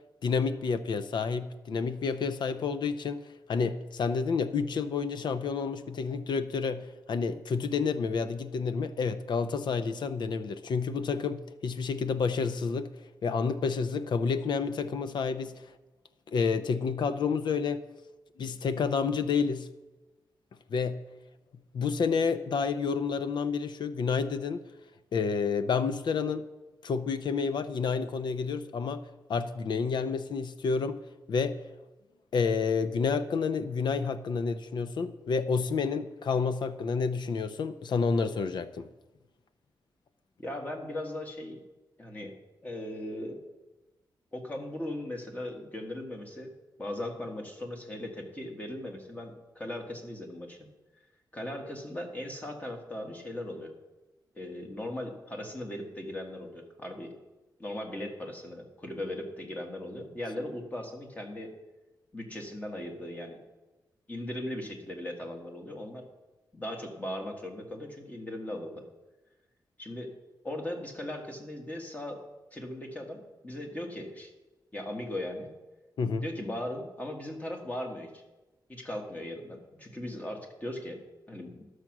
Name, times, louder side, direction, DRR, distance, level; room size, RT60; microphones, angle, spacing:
voice 1, 0.2-12.9 13.2-15.7 16.3-17.8 18.4-19.7 20.7-21.0 21.7-24.6 25.1-26.5 26.8-29.0 29.3-31.0 31.3-31.6 32.3-38.9 76.0-76.3, left 5 dB, 75° left, 12 dB, 0.6 m, -29 dB
voice 2, 40.4-41.6 42.0-42.3 42.6-43.4 44.3-46.5 46.8-50.6 51.3-53.7 54.3-57.1 57.6-61.5 62.1-63.4 64.1-66.1 66.5-68.8 69.8-70.1 70.4-72.2 72.5-74.3 74.7-75.5 76.2-78.2 78.7-81.0 81.3-81.6, left 1 dB, 20° left, 2 dB, 1.7 m, -38 dB
12.5 x 6.5 x 6.0 m, 1.1 s
wide cardioid pair, 115°, 8 cm